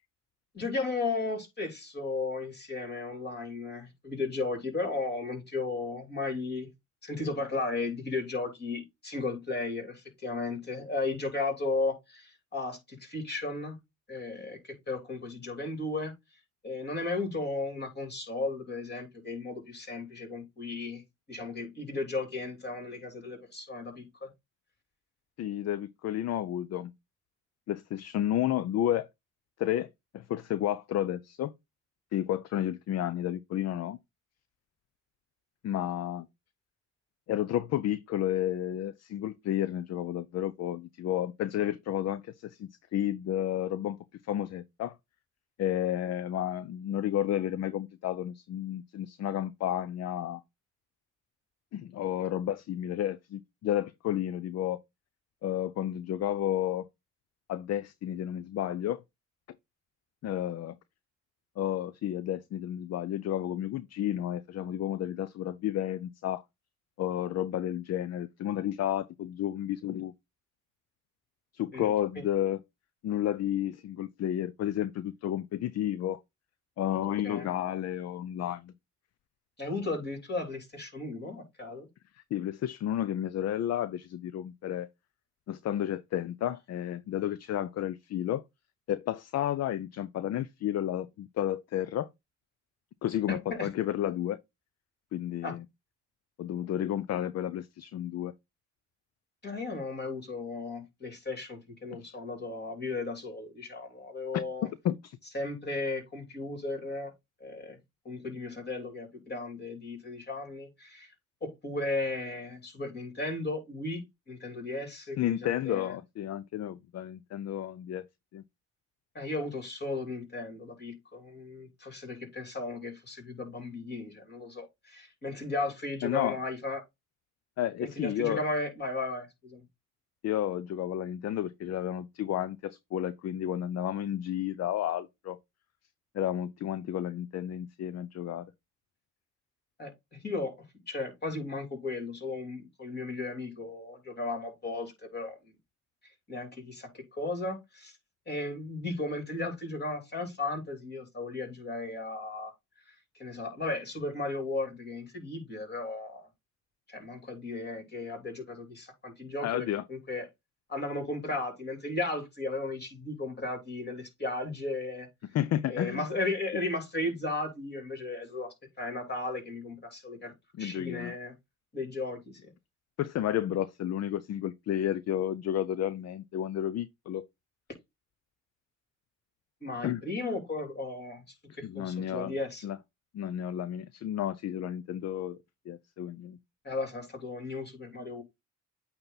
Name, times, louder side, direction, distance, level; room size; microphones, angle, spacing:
voice 1, 0.5-6.7 7.0-13.8 14.1-16.1 16.6-21.0 21.3-24.3 71.7-71.9 72.2-72.3 77.2-77.5 79.6-81.9 93.3-93.7 95.4-95.6 99.4-104.7 105.3-107.1 107.4-107.8 108.0-111.1 111.4-114.0 114.3-115.9 119.1-126.8 127.8-129.6 139.8-140.5 140.9-145.5 146.3-148.0 148.3-152.5 153.1-156.3 156.9-160.2 160.7-165.1 165.7-170.3 170.6-171.3 171.7-172.5 179.6-181.2 181.5-182.6 186.6-188.2, left 3 dB, 35° left, 3.2 m, -35 dB
voice 2, 25.4-26.9 27.7-29.1 29.6-29.9 30.1-31.5 32.1-34.0 35.6-36.3 37.3-44.0 44.2-44.9 45.6-50.4 51.7-54.8 55.4-56.8 57.5-59.0 60.2-60.8 61.6-66.4 67.0-70.1 71.5-72.6 73.0-76.2 76.8-78.7 82.3-84.9 85.5-88.4 88.9-92.1 93.0-94.4 95.1-95.6 96.4-98.3 102.0-102.1 104.3-104.4 104.8-105.2 115.2-118.1 118.3-118.4 126.0-126.4 127.6-128.4 130.2-135.4 136.1-138.5 159.4-159.8 165.3-166.0 166.5-166.6 170.6-171.1 173.0-177.3 179.8-180.0 181.6-182.4 182.6-182.8 183.1-185.4 185.7-186.4, left 11 dB, 60° left, 0.5 m, -31 dB
8.7 x 2.9 x 3.9 m
cardioid pair, 90°, 30 cm